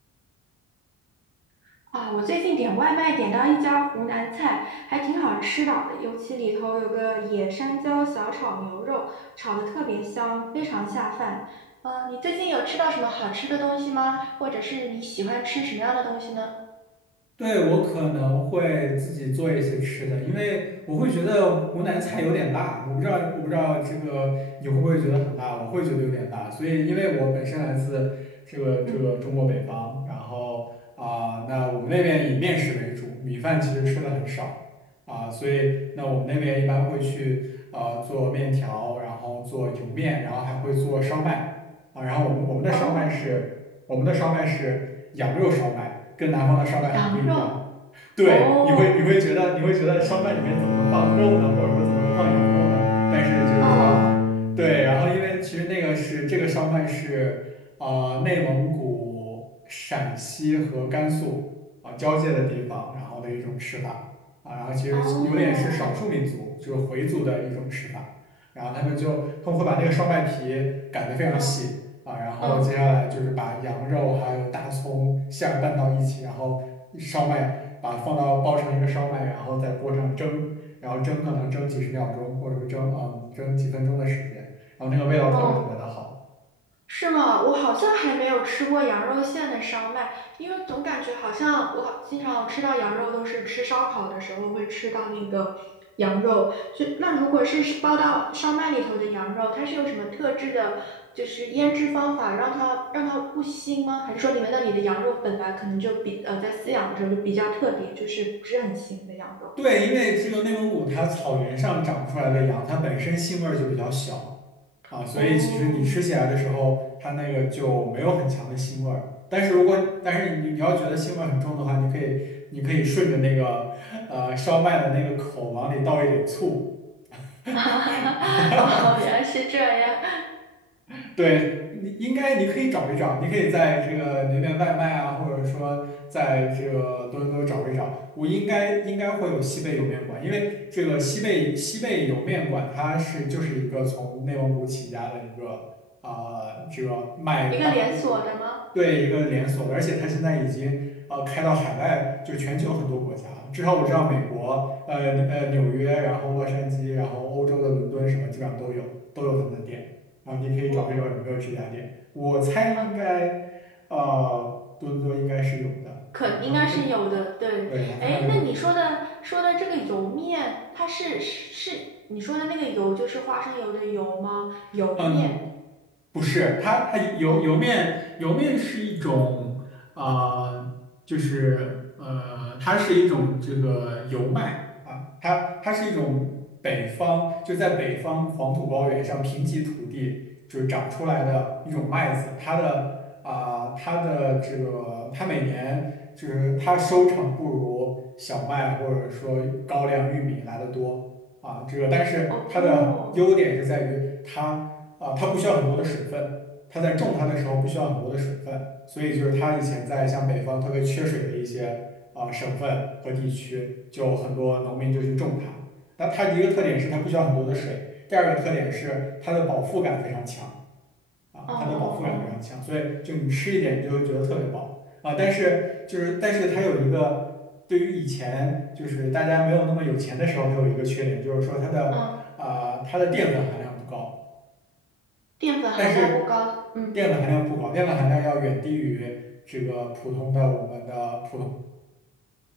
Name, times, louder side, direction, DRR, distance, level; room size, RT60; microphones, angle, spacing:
voice 1, 1.9-16.5 28.9-29.0 42.7-43.1 46.9-47.5 48.3-48.9 53.6-54.1 64.9-65.9 71.3-71.5 72.4-72.7 85.3-85.6 86.9-95.7 96.0-109.5 114.8-115.9 127.5-130.3 147.5-148.6 160.7-160.9 162.8-162.9 166.1-171.8 172.1-175.3 177.3-177.4 202.3-203.1 221.5-222.3 231.9-232.1 235.4-236.5 236.7-237.0, right 3 dB, 40° right, 1 dB, 0.4 m, -25 dB
voice 2, 17.4-30.7 31.0-34.5 35.1-37.4 37.7-41.4 41.9-43.5 43.9-44.8 45.1-45.9 46.2-47.6 47.9-54.0 54.6-57.4 57.8-61.4 61.8-64.0 64.4-68.0 68.5-71.7 72.1-76.6 76.9-80.5 80.8-84.5 84.8-86.1 109.6-114.3 114.9-119.1 119.3-126.6 127.1-128.9 130.9-145.6 146.0-148.1 148.7-158.9 159.2-159.8 160.2-161.9 162.1-163.4 163.9-164.5 164.8-166.0 166.4-166.8 167.7-168.7 175.0-175.3 176.1-179.6 180.0-180.7 181.1-184.6 184.8-186.3 186.6-190.1 190.5-192.8 193.2-195.9 196.2-201.0 201.4-204.6 205.0-206.3 206.7-208.6 209.0-211.8 212.1-215.6 216.0-217.8 218.1-220.5 221.3-224.7 225.0-225.6 225.9-227.2 227.7-232.0 232.4-234.1 235.8-236.1 236.9-239.1 239.5-241.5, equal, ahead, -4 dB, 1.2 m, -24 dB
Bowed string instrument, 50.0-55.2, left 5 dB, 25° left, 0.5 m, -21 dB
3.4 x 2.5 x 3.5 m, 1.1 s
cardioid pair, 90°, 30 cm